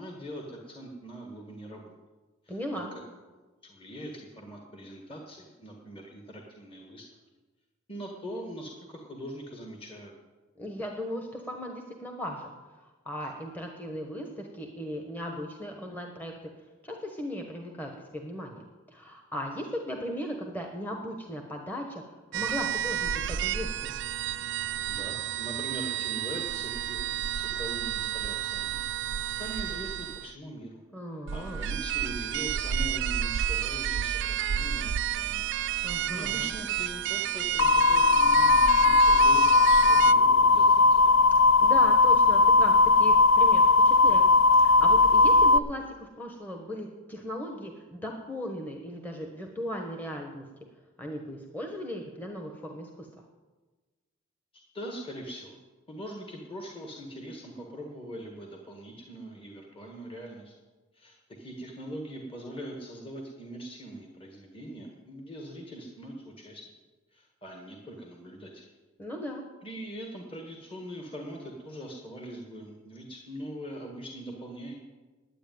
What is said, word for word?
но делать акцент на глубине работы. А Поняла. как ты думаешь, влияет ли формат презентации, например, интерактивные выставки, на то, насколько художника замечают? Я думаю, что формат действительно важен, а интерактивные выставки или необычные онлайн-проекты часто сильнее привлекают к себе внимание. А есть ли у тебя примеры, когда необычная подача помогла художнику стать известнее? Да, например, TeamWeb с их их цифровыми инсталляциями стали известны по всему миру. А А, Бэнкси удивил самоуничтожающейся картиной на аукционе. ага. Необычная презентация привлекает внимание и создает особый опыт для зрителя. Да, точно, ты прав, такие примеры впечатляют. А вот если бы у классиков прошлого были технологии дополненной или даже виртуальной реальности, они бы использовали их для новых форм искусства? Да, скорее всего. Художники прошлого с интересом попробовали бы дополнительную и виртуальную реальность. Такие технологии позволяют создавать иммерсивные произведения, где зритель становится участником, а не только наблюдателем. Ну да. При этом традиционные форматы тоже оставались бы, ведь новое обычно дополняет.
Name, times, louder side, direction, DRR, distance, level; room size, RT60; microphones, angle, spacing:
voice 1, 0.0-2.0 2.4-3.0 3.6-7.1 7.9-10.1 24.9-29.1 29.4-30.8 31.3-35.4 35.8-41.1 54.7-55.6 55.9-60.5 60.9-66.6 67.1-68.7 69.6-74.7, equal, 25° left, 1 dB, 1.5 m, -42 dB
voice 2, 2.5-2.9 10.6-16.5 16.8-18.6 18.9-24.0 30.9-31.6 35.8-36.5 41.6-44.3 44.6-50.5 51.0-53.1 69.0-69.4, equal, 10° left, 2 dB, 1.0 m, -37 dB
sound 1, 22.3-30.3 31.3-40.1, right 10 dB, 60° right, 0.4 m, -31 dB
sound 2, 37.6-45.6, left 3 dB, 70° left, 0.5 m, -19 dB
10.0 x 9.3 x 9.3 m, 1.3 s
head